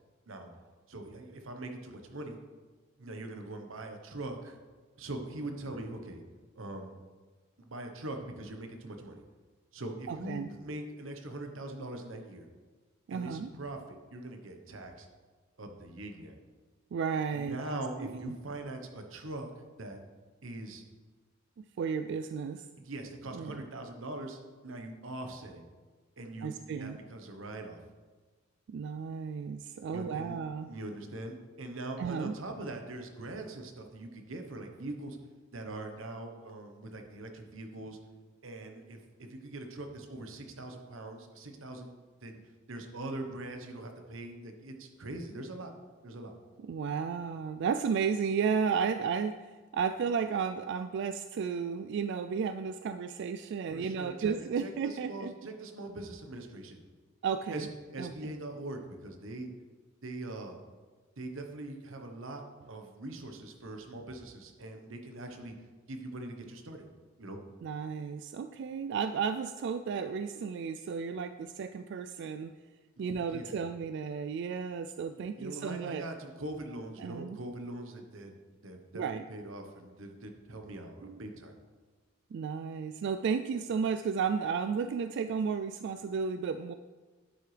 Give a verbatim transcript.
Now, so if I'm making too much money, now you're gonna go and buy a truck. So he would tell me, okay, um, buy a truck because you're making too much money. So if okay. you make an extra one hundred thousand dollars that year, and uh-huh. it's profit, you're gonna get taxed of the yin yang. Right. Now, if you finance a truck that is for your business, yes, it costs one hundred thousand dollars. Now you offset it, and you that becomes a write-off. Nice. Oh, you, wow. You understand? And now, uh-huh. and on top of that, there's grants and stuff that you could get for like vehicles that are now um, with like the electric vehicles. And if, if you could get a truck that's over six thousand pounds, six thousand, then there's other grants you don't have to pay. Like, it's crazy. There's a lot. There's a lot. Wow. That's amazing. Yeah. I, I, I feel like I'm, I'm blessed to, you know, be having this conversation, For you sure. know, just. Check, check, the small, check the Small Business Administration. Okay. S B A dot org, because they they uh they definitely have a lot of resources for small businesses, and they can actually give you money to get you started. You know. Nice. Okay. I I was told that recently, so you're like the second person, you know, to Yeah. tell me that. Yeah. So thank You you know, so I, I much. got some COVID loans. You know, Um, COVID loans that that, that definitely right. paid off and that, that helped me out big time. Nice. No, thank you so much because I'm I'm looking to take on more responsibility, but more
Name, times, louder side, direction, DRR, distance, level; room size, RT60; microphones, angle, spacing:
voice 1, 0.9-2.4 3.0-4.6 5.0-6.2 6.6-7.0 7.6-9.2 9.7-12.5 13.1-15.1 15.6-16.4 17.3-20.0 20.4-20.8 22.8-25.6 26.2-26.5 26.8-27.8 29.9-35.2 35.5-38.0 38.4-42.4 42.7-45.7 46.0-46.3 53.7-56.8 57.5-57.7 57.9-59.5 60.0-60.6 61.2-62.4 62.7-65.5 65.9-66.9 67.2-67.4 73.0-73.7 75.1-81.6, right 2 dB, 90° right, 5 dB, 1.1 m, -42 dB
voice 2, 10.1-10.5 13.1-13.5 16.9-17.6 18.0-18.3 21.6-22.7 23.3-23.6 26.4-27.0 28.7-30.7 32.0-32.3 46.6-55.3 57.2-57.7 58.0-58.3 67.6-72.5 73.0-76.1 77.0-77.4 78.9-79.2 81.0-81.2 82.3-86.7, right 6 dB, 60° right, 9 dB, 0.3 m, -33 dB
10.0 x 7.6 x 3.3 m, 1.4 s
head